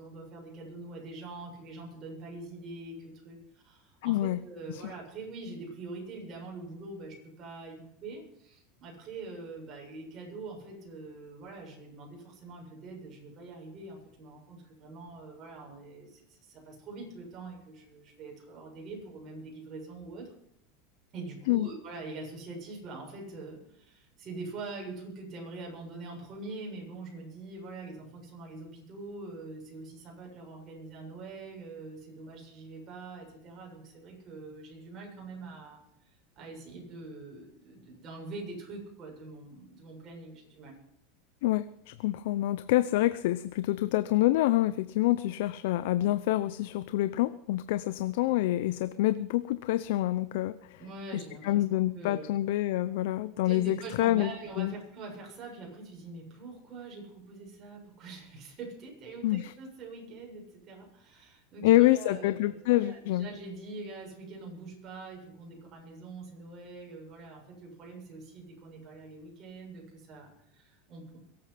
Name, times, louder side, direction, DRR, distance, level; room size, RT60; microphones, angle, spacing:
voice 1, 0.0-20.3 21.1-35.8 36.4-40.7 50.8-52.3 53.4-71.2, right 3 dB, 35° right, -1 dB, 7.3 m, -44 dB
voice 2, 4.0-4.4 4.7-4.9 21.5-21.7 41.4-50.8 51.1-54.3 54.6-54.7 59.2-59.5 61.6-63.3, left 15 dB, 70° left, 14 dB, 0.6 m, -27 dB
22.5 x 8.8 x 5.9 m, 0.75 s
supercardioid pair, 130°, 0 cm